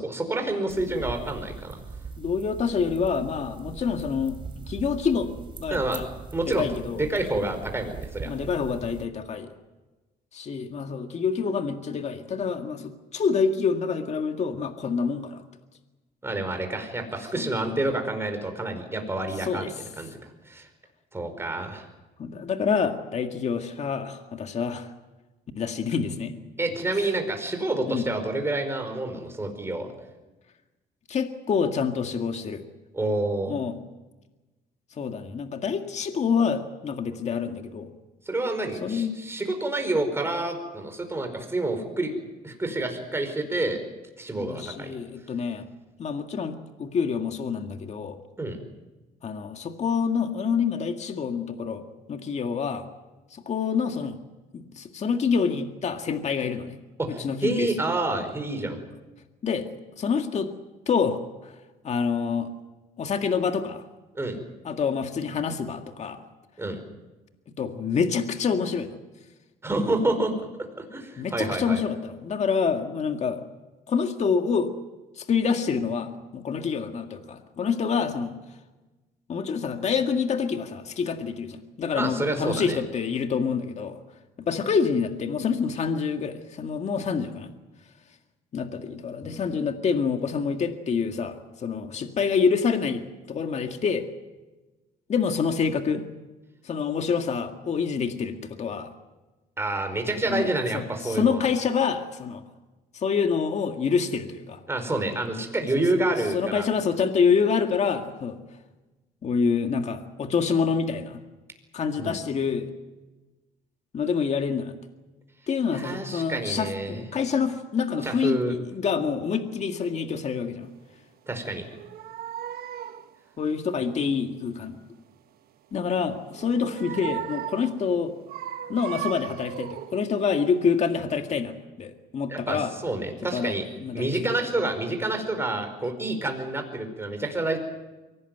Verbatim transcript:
そこら辺の水準が分かんないかな。同業他社よりは、まあ、もちろんその企業規模がやっぱりもちろんでかい方が高いもんね、そりゃ。まあ、でかい方が大体高いし、まあ、そう企業規模がめっちゃでかい。ただ、まあ、そう超大企業の中で比べると、まあ、こんなもんかなって感じ。まあでもあれか、やっぱ福祉の安定とか考えるとかなりやっぱ割高みたいな感じか。そうか。だから大企業しか私は目指していないんですね。え、ちなみになんか志望度としてはどれぐらいなもんなの、その企業は。結構ちゃんと志望してる。おお。そうだね。なんか第一志望はなんか別であるんだけど。それは何？それ仕事内容からなの？それともなんか普通にも福利福祉がしっかりしてて志望度が高い？えっとね、まあもちろんお給料もそうなんだけど、うん、あのそこの俺の今第一志望のところの企業はそこのそのその企業に行った先輩がいるのね。うちの研究室。ああ、いいじゃん。で、その人とあのお酒の場とか、うん、あとまあ普通に話す場とか、うん、とめちゃくちゃ面白いの。めちゃくちゃ面白かったの。はいはいはい、だから、まあ、なんかこの人を作り出してるのはこの企業だなとか、この人がそのもちろんさ大学にいた時はさ好き勝手できるじゃん。だからもう楽しい人っていると思うんだけど。やっぱ社会人になってもうその人もさんじゅうぐらいもう、もうさんじゅうかななった時とかでさんじゅうになってもうお子さんもいてっていうさその失敗が許されないところまで来てでもその性格その面白さを維持できてるってことはああめちゃくちゃ大事だねやっぱそういうのその会社がそのそういうのを許してるというかあそうねあのしっかり余裕があるその会社がそうちゃんと余裕があるからそうこういうなんかお調子者みたいな感じ出してる、うんのでもいられるんだなってっていうのはさその会社の中の雰囲気がもう思いっきりそれに影響されるわけじゃん。確かにこういう人がいていい空間だからそういうところを見てもうこの人のまあそばで働きたいとこの人がいる空間で働きたいなって思ったからそうね確かに身近な人が身近な人がこういい感じになってるっていうのはめちゃくちゃ大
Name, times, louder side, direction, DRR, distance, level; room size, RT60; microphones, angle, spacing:
voice 1, 0.0-1.8 5.7-6.0 6.3-6.7 6.9-8.3 16.2-19.7 20.0-20.2 20.5-20.7 21.1-21.9 26.6-29.9 32.9-33.6 38.2-42.1 42.4-43.8 44.2-44.9 48.4-48.6 57.0-58.8 64.1-64.4 66.6-66.8 69.6-70.3 70.8-71.8 81.9-82.8 99.6-101.4 104.7-106.7 112.0-112.2 115.7-117.0 118.0-118.5 121.3-121.6 132.3-133.6 133.9-137.6, right 2 dB, 15° right, 5 dB, 5.1 m, -28 dB
sound 1, 0.7-9.1, right 4 dB, 30° right, 3.0 m, -41 dB
voice 2, 2.2-5.3 5.6-6.1 6.5-7.0 8.3-9.5 10.3-15.4 17.3-17.8 19.4-19.7 22.2-24.9 25.6-26.3 26.9-27.1 27.9-28.1 31.1-32.6 33.5-33.8 35.0-37.9 38.8-39.1 44.4-45.7 46.0-48.2 49.2-52.9 53.3-54.2 54.5-56.8 57.1-57.7 59.4-59.7 60.0-60.5 60.9-61.5 61.8-62.5 63.0-63.8 64.6-66.2 67.6-69.0 71.2-73.4 73.9-74.7 75.2-78.3 79.3-84.0 84.4-87.5 88.5-94.0 95.1-96.0 96.6-98.9 100.2-102.4 102.9-104.6 105.7-105.9 106.3-108.4 109.2-111.2 111.7-112.7 113.9-114.8 115.5-120.7 123.4-124.8 125.7-128.1 128.7-132.7 133.3-134.3, left 6 dB, 40° left, 6 dB, 1.9 m, -27 dB
sound 2, 121.5-123.1 126.3-127.8 128.3-130.1 130.6-130.8, right 11 dB, 65° right, 1.1 m, -36 dB
23.5 x 17.5 x 9.2 m, 1.2 s
cardioid pair, 110°, 17 cm